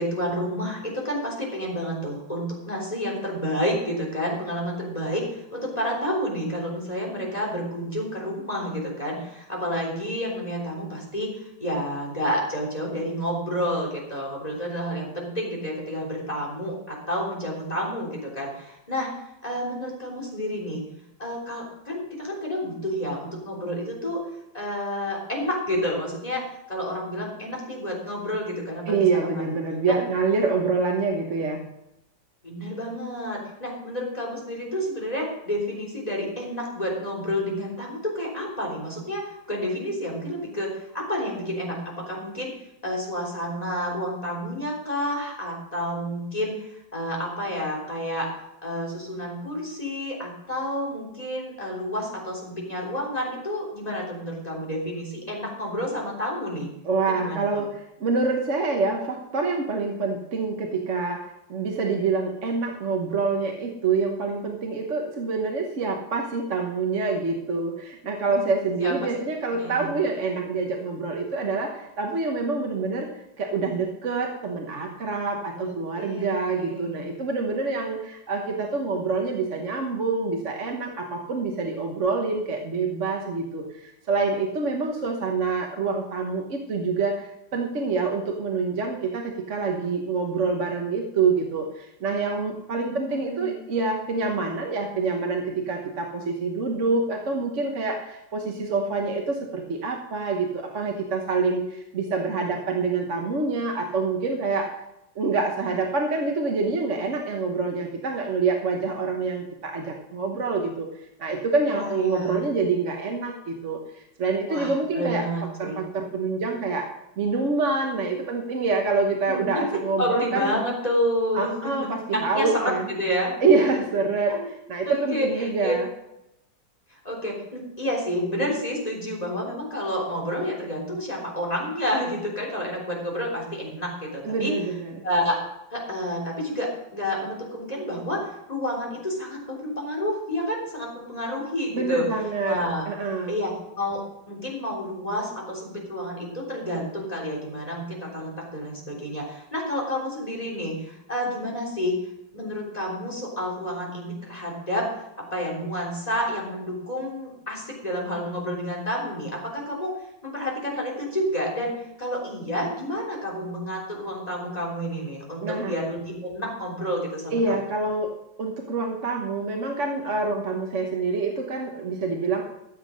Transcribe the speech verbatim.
tuan rumah itu kan pasti pengen banget tuh untuk ngasih yang terbaik gitu kan, pengalaman terbaik untuk para tamu nih kalau misalnya mereka berkunjung ke rumah gitu kan. Apalagi yang namanya tamu pasti ya nggak jauh-jauh dari ngobrol gitu. Ngobrol itu adalah hal yang penting gitu ya ketika bertamu atau menjamu tamu gitu kan. Nah, eee, menurut kamu sendiri nih, eee, kal kan kita kan kadang butuh ya untuk ngobrol itu tuh, eee, enak gitu, maksudnya kalau orang bilang enak nih buat ngobrol gitu kan, apalagi Iya, sama bener tamu. bener, biar Nah, ngalir obrolannya gitu ya. benar banget. Nah, menurut kamu sendiri tuh sebenarnya definisi dari enak buat ngobrol dengan tamu tuh kayak apa nih? Maksudnya bukan definisi ya, mungkin lebih ke apa nih yang bikin enak? Apakah mungkin, eee, suasana ruang tamunya kah? Atau mungkin, eee, apa ya, kayak, eee, susunan kursi atau mungkin, eee, luas atau sempitnya ruangan, itu gimana tuh menurut kamu definisi enak ngobrol sama tamu nih? Kayak Wah, gimana tuh? kalau menurut saya ya, faktor yang paling penting ketika bisa dibilang enak ngobrolnya itu, yang paling penting itu sebenarnya siapa sih tamunya gitu. Nah, kalau saya sendiri Siapa sih biasanya kalau tamunya? tamu yang enak diajak ngobrol itu adalah tamu yang memang benar-benar kayak udah deket, temen akrab atau Oke. keluarga gitu. Nah, itu benar-benar yang eee, kita tuh ngobrolnya bisa nyambung, bisa enak, apapun bisa diobrolin kayak bebas gitu. Selain itu memang suasana ruang tamu itu juga penting ya untuk menunjang kita ketika lagi ngobrol bareng gitu, gitu. Nah yang paling penting itu ya kenyamanan ya, kenyamanan ketika kita posisi duduk atau mungkin kayak posisi sofanya itu seperti apa gitu. Apakah kita saling bisa berhadapan dengan tamunya atau mungkin kayak nggak sehadapan kan gitu jadinya nggak enak ya ngobrolnya, kita nggak ngelihat wajah orang yang kita ajak ngobrol gitu. Nah itu kan yang Oh iya. ngobrolnya jadi nggak enak gitu. Selain itu Wah, juga mungkin bener kayak banget sih. faktor-faktor penunjang kayak minuman, nah itu penting ya kalau kita udah asik ngobrol Opti kan banget tuh. heeh, pasti Takutnya haus seret kan. gitu ya? Iya seret. Nah itu Oke, penting juga. iya. Oke, mmm, iya sih, bener sih, setuju bahwa memang kalau ngobrol ya tergantung siapa orangnya gitu kan, kalau enak buat ngobrol pasti enak gitu. Tapi, Bener bener. eee heeh, tapi juga nggak menutup kemungkinan bahwa ruangan itu sangat berpengaruh, ya kan? Sangat mempengaruhi Bener gitu. banget, Nah heeh. iya, mau mungkin mau luas atau sempit ruangan itu tergantung kali ya, gimana mungkin tata letak dan lain sebagainya. Nah, kalau kamu sendiri nih, eee, gimana sih menurut kamu soal ruangan ini terhadap apa ya, nuansa yang mendukung asik dalam hal ngobrol dengan tamu nih, apakah kamu memperhatikan hal itu juga? Dan kalau iya, gimana kamu mengatur ruang tamu kamu ini nih, untuk Nah biar lebih enak ngobrol gitu sama Iya, tamu? kalau untuk ruang tamu memang kan, eee, ruang tamu saya sendiri itu kan bisa dibilang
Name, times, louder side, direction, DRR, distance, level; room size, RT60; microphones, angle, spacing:
voice 1, 0.0-20.8 21.2-24.2 24.5-29.6 29.9-30.0 32.4-42.5 42.8-48.3 48.6-56.7 57.1-57.6 68.2-68.5 68.8-69.1 69.5-69.9 75.5-77.0 92.8-93.5 111.7-112.4 114.5-115.8 119.3-119.7 120.0-123.3 124.3-124.4 124.8-125.8 126.9-134.5 135.0-135.4 135.7-142.9 143.3-152.0 152.3-159.9 160.2-167.6, equal, 20° left, -2 dB, 3.5 m, -30 dB
voice 2, 28.9-31.6 56.8-73.1 73.4-104.7 105.1-113.8 114.2-115.2 115.6-116.9 117.2-120.5 121.3-122.9 123.4-124.4 124.7-125.9 134.2-134.9 141.7-142.6 142.9-143.4 165.4-165.8 167.3-168.1 168.4-172.4, right 4 dB, 45° right, 2 dB, 1.3 m, -26 dB
14.0 x 7.4 x 6.3 m, 0.85 s
omnidirectional pair, 2.2 m